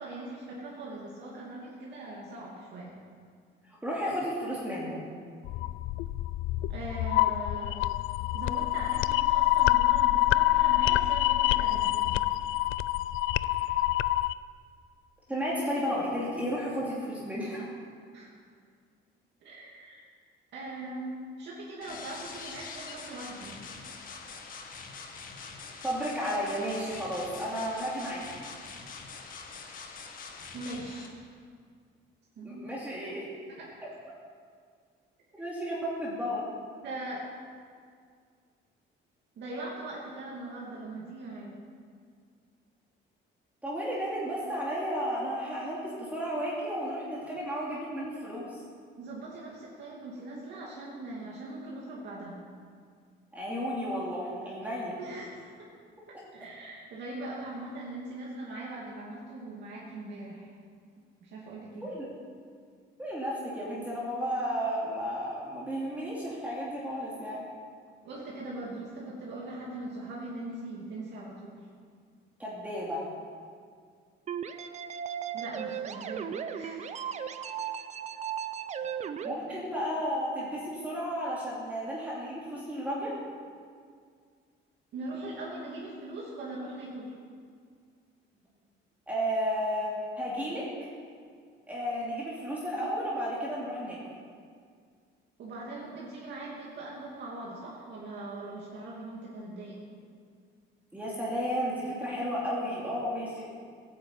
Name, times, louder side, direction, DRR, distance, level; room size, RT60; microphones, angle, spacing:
voice 1, 0.0-2.9 6.7-7.8 8.3-12.1 18.1-18.4 19.4-20.0 20.5-23.6 30.5-31.1 32.4-32.7 33.5-33.8 36.8-37.3 39.4-41.5 49.0-52.4 55.0-55.7 56.3-60.5 61.2-61.9 68.0-71.7 75.3-77.1 79.5-79.7 84.9-87.2 95.4-99.8, right 2 dB, 60° right, -5 dB, 2.8 m, -41 dB
voice 2, 3.8-5.0 15.3-17.7 25.8-28.2 32.4-33.2 35.4-36.5 43.6-48.6 53.3-55.0 61.8-62.1 63.0-67.4 72.4-73.1 79.2-83.1 89.1-90.6 91.7-94.0 100.9-103.4, equal, 5° right, -6 dB, 2.8 m, -33 dB
sound 1, 5.4-14.3, left 17 dB, 80° left, 0.4 m, -26 dB
sound 2, 21.8-31.1, left 5 dB, 45° left, 1.7 m, -44 dB
sound 3, 74.3-79.3, right 8 dB, 35° right, 0.7 m, -36 dB
17.5 x 9.1 x 8.4 m, 2.1 s
cardioid pair, 165°, 20 cm